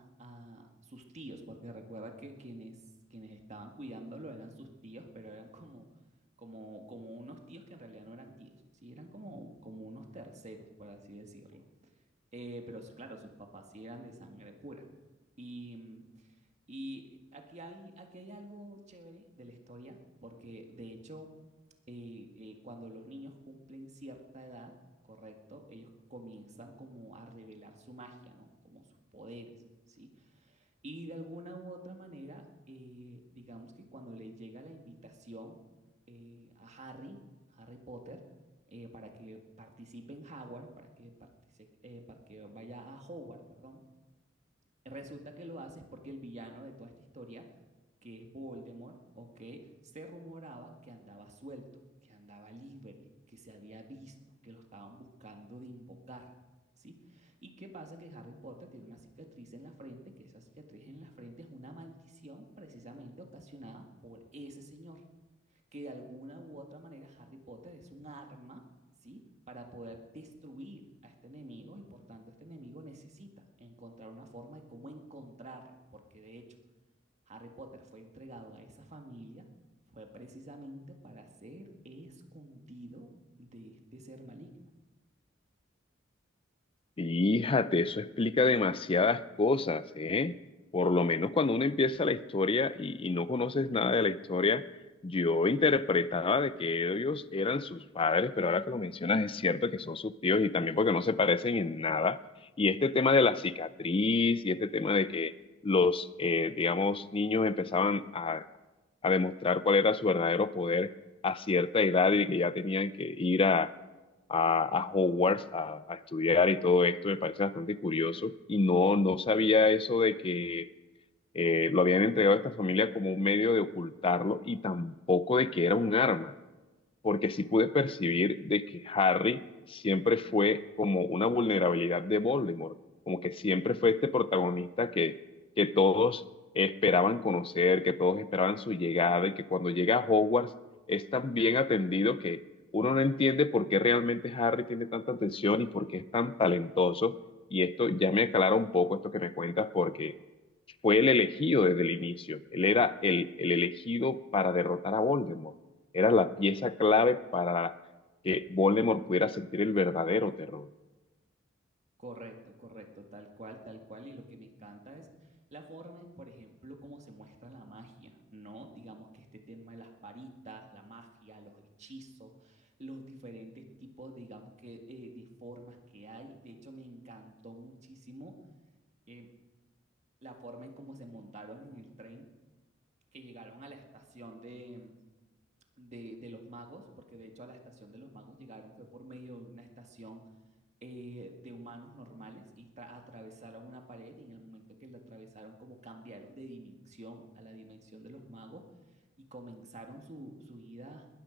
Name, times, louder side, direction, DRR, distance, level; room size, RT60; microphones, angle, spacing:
voice 1, 0.0-2.8 3.1-5.9 6.4-8.5 8.8-11.9 12.3-14.9 15.4-16.4 16.7-21.3 21.9-24.7 25.1-28.9 29.1-29.5 29.9-35.6 36.1-37.2 37.5-38.2 38.7-41.3 41.6-43.8 44.9-47.4 48.0-51.7 52.0-54.2 54.4-56.4 56.8-65.0 65.5-68.6 69.0-69.2 69.5-76.4 77.3-79.4 79.9-83.1 83.4-84.7 162.0-178.3 179.1-179.3 180.2-182.3 183.1-185.0 185.8-190.2 190.8-198.6 198.9-201.1, right 1 dB, 35° right, 4 dB, 1.8 m, -48 dB
voice 2, 87.0-90.4 90.7-94.6 95.0-102.2 102.6-105.3 105.6-108.4 109.0-110.9 111.2-113.7 114.3-120.7 121.3-126.3 127.0-129.4 129.7-132.7 133.1-135.2 135.6-136.2 136.5-140.5 140.9-142.4 142.7-147.2 147.5-150.1 150.8-155.5 155.9-157.7 158.2-160.7, left 3 dB, 30° left, 17 dB, 0.5 m, -27 dB
21.0 x 12.5 x 5.2 m, 1.2 s
head